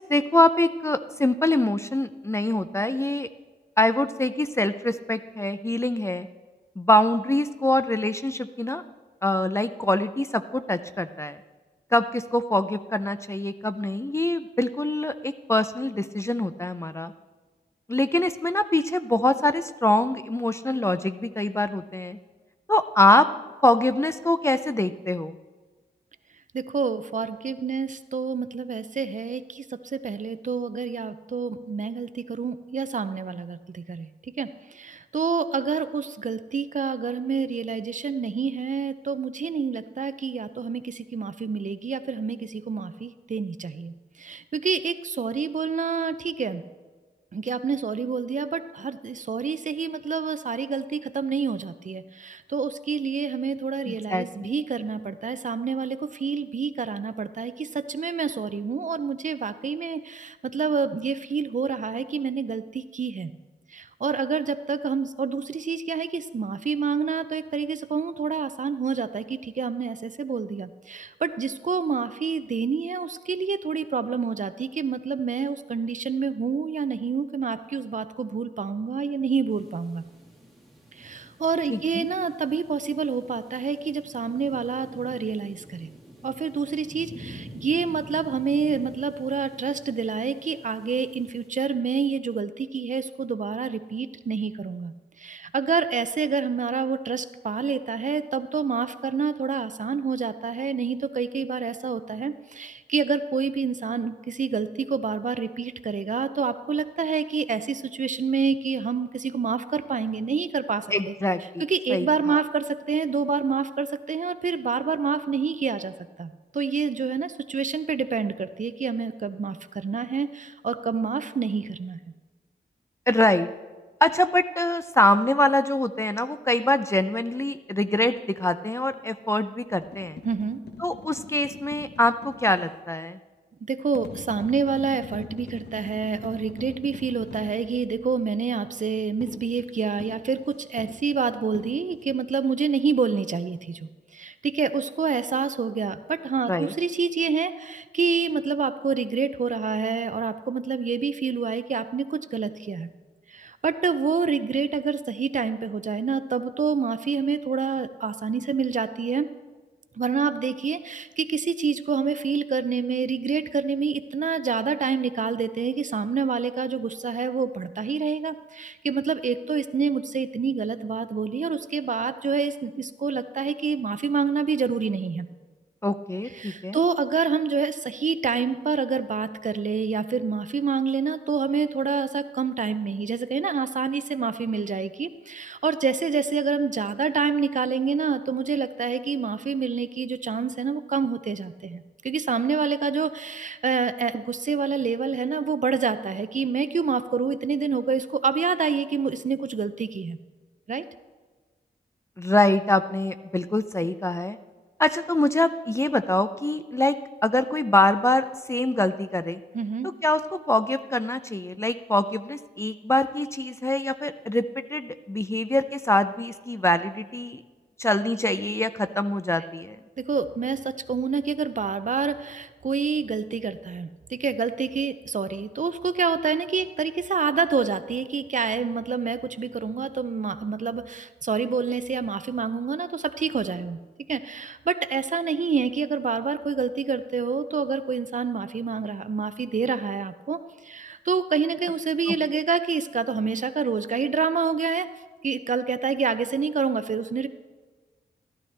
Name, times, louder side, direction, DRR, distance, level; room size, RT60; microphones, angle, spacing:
voice 1, 0.0-3.3 3.8-6.3 6.8-8.8 9.2-11.4 11.9-17.1 17.9-22.2 22.7-23.3 23.6-25.4 53.9-54.6 81.7-82.1 110.9-111.6 111.9-112.4 123.1-123.5 124.0-130.2 130.8-133.2 146.5-146.7 175.8-176.8 202.2-204.4 204.8-207.0 207.2-209.4 210.0-217.4 217.8-219.8 242.1-242.2, left 1 dB, 15° left, 11 dB, 0.4 m, -24 dB
voice 2, 26.5-46.6 47.3-63.3 63.7-80.0 80.9-85.9 86.2-111.1 111.7-122.0 130.2-130.6 133.7-152.9 153.3-159.3 160.0-175.3 176.3-200.2 200.7-200.8 209.5-209.9 220.0-233.8 234.1-244.9 245.2-247.3, right 5 dB, 50° right, 12 dB, 0.5 m, -27 dB
sound 1, 79.5-91.5, equal, ahead, 2.1 m, -47 dB
sound 2, 129.8-132.7 133.9-137.7 139.2-142.2, left 4 dB, 90° left, 0.9 m, -42 dB
13.0 x 12.0 x 3.3 m, 1.3 s
wide cardioid pair, 105°, 17 cm